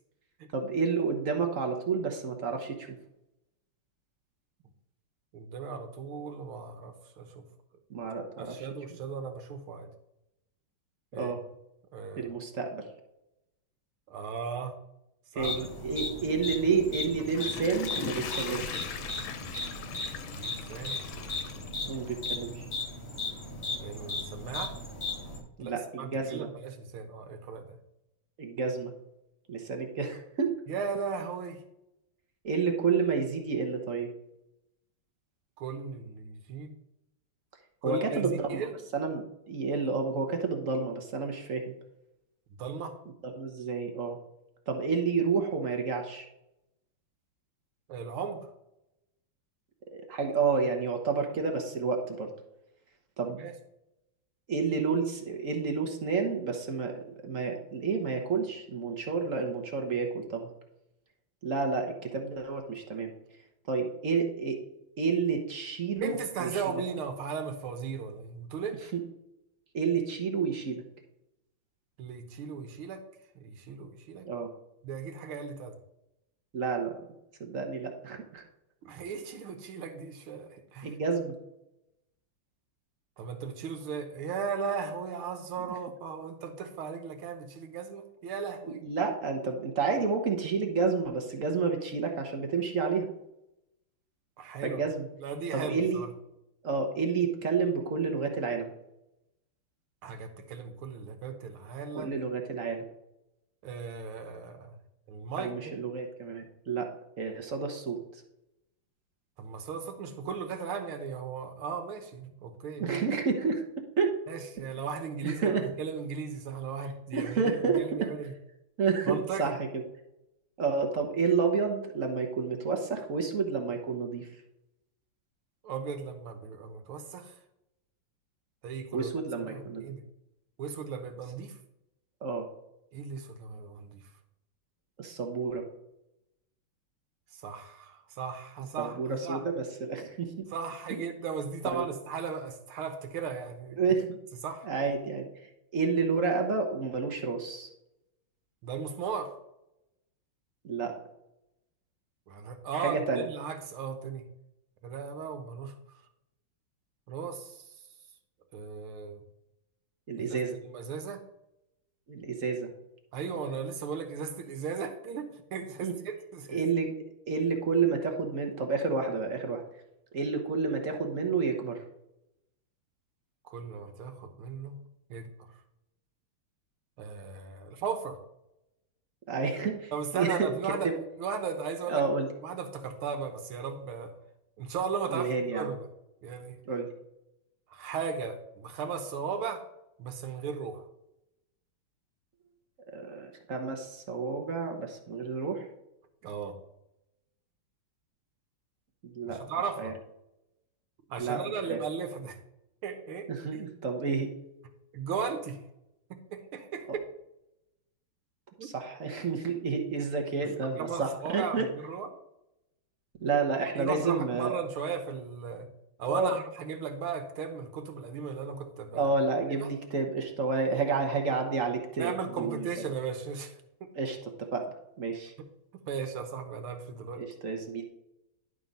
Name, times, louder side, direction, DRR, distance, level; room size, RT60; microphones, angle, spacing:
voice 1, 0.5-2.9 7.9-8.7 11.2-11.4 12.2-12.9 15.3-18.8 21.8-22.6 25.6-26.5 28.4-28.9 29.5-30.5 32.4-34.1 37.8-38.7 38.9-41.7 43.2-44.2 44.7-46.3 49.9-52.3 53.2-53.4 54.5-60.5 61.4-63.1 63.7-64.6 65.0-66.6 68.9-69.0 69.7-70.8 74.2-74.5 76.5-77.0 77.4-78.4 80.8-81.3 88.8-93.1 94.6-95.1 95.5-96.0 96.6-98.7 101.9-102.8 105.4-106.9 107.2-108.0 112.8-114.1 115.2-115.6 117.1-118.1 118.8-119.8 120.6-124.3 128.9-129.8 132.2-132.5 135.0-135.6 138.8-140.3 141.7-141.9 143.8-144.2 144.6-145.3 145.7-147.7 150.6-150.9 152.7-153.3 160.1-160.6 162.1-162.7 165.8-165.9 166.5-166.9 167.3-169.6 170.1-171.8 179.3-180.5 181.9-182.3 185.1-185.7 186.7-186.9 192.9-195.7 199.0-199.4 199.8-199.9 201.2-201.8 203.3-204.3 206.9-207.0 208.6-211.7 213.2-214.6 216.0-216.4 218.9-222.7 223.9-224.7 225.0-225.3 227.2-227.9, right 5 dB, 45° right, 3 dB, 1.2 m, -30 dB
voice 2, 5.3-7.5 8.4-9.9 11.1-11.3 11.9-12.3 14.1-14.8 15.4-15.7 20.3-21.0 21.5-22.0 23.8-24.7 25.6-27.8 30.7-31.6 35.6-36.8 37.8-38.7 42.6-43.0 47.9-48.5 53.4-53.5 66.0-68.8 72.0-73.0 73.4-74.3 74.8-75.8 78.8-80.9 83.2-88.8 94.4-94.8 95.2-96.1 100.0-102.1 103.6-104.7 105.1-105.8 109.4-113.0 114.3-118.3 119.1-119.6 125.6-127.4 128.6-129.1 129.4-130.0 130.6-131.6 132.9-134.0 137.3-139.5 140.5-143.8 144.4-144.7 148.6-149.3 152.3-154.3 154.8-155.7 157.1-157.6 158.5-159.2 160.2-160.3 160.6-161.2 163.1-166.6 173.5-174.8 175.1-175.3 177.0-178.2 179.9-180.9 181.2-182.0 182.4-184.1 184.6-185.9 186.2-186.6 187.7-189.6 190.0-190.8 196.2-196.6 199.3-199.9 201.1-202.4 202.8-203.3 204.9-205.6 206.1-207.0 208.6-208.7 210.8-212.1 213.7-215.7 216.0-219.1 219.5-219.7 222.0-223.5 223.8-223.9 225.9-227.2, right 6 dB, 80° right, 7 dB, 1.9 m, -36 dB
sound 1, 15.4-25.4, left 2 dB, 35° left, 1.3 m, -37 dB
Water / Toilet flush, 17.0-22.3 22.8-22.9, left 8 dB, 75° left, 1.4 m, -40 dB
11.0 x 3.8 x 5.4 m, 0.85 s
omnidirectional pair, 2.3 m